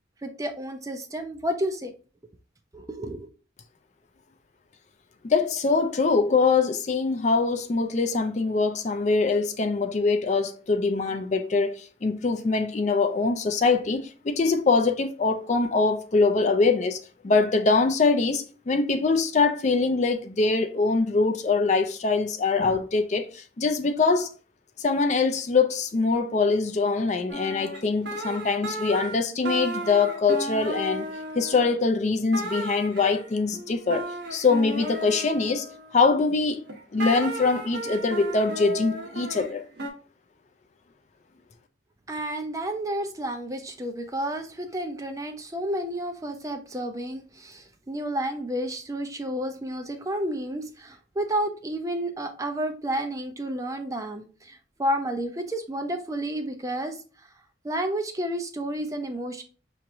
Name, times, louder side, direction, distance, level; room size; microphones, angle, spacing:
voice 1, 0.2-1.9 2.7-3.3 42.1-57.0 57.6-59.4, right 1 dB, 15° right, 0.5 m, -31 dB
voice 2, 5.2-17.0 17.2-24.3 24.8-31.0 31.3-35.7 35.9-36.6 36.9-39.6, left 4 dB, 40° left, 0.4 m, -23 dB
sound 1, 27.3-29.2 29.4-31.7 32.3-36.2 36.6-39.9, right 1 dB, 70° right, 1.1 m, -34 dB
5.7 x 3.0 x 2.5 m
head